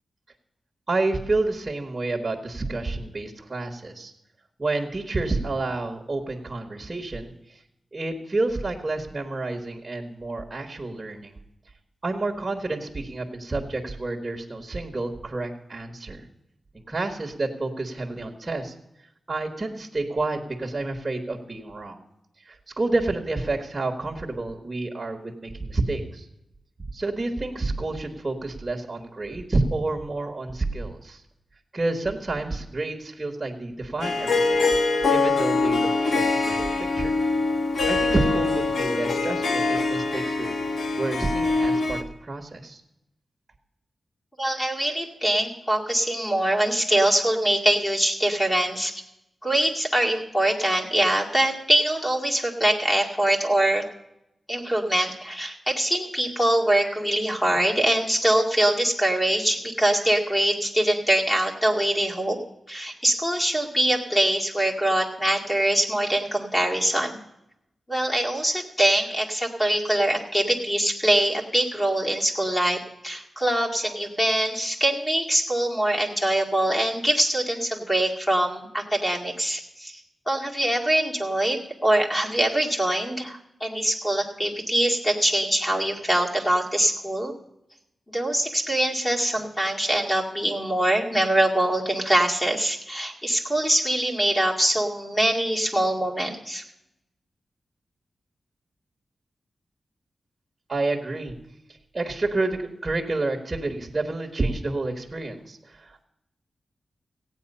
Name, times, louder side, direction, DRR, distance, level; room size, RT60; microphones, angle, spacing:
voice 1, 0.9-4.1 4.6-7.6 7.9-11.3 12.0-16.2 16.7-18.7 19.3-22.0 22.4-26.3 26.9-31.2 31.7-34.6 35.1-36.7 37.0-37.1 37.9-40.5 41.0-42.8 100.7-101.3 101.9-106.0, right 2 dB, 25° right, 3 dB, 1.4 m, -29 dB
Harp, 34.0-42.0, left 3 dB, 70° left, 1.2 m, -24 dB
voice 2, 44.4-48.9 49.4-53.8 54.5-62.4 62.7-67.2 67.9-80.0 80.3-87.3 88.1-96.6, right 1 dB, 15° left, 0 dB, 2.1 m, -23 dB
15.5 x 9.1 x 5.5 m, 0.85 s
wide cardioid pair, 145°, 0 cm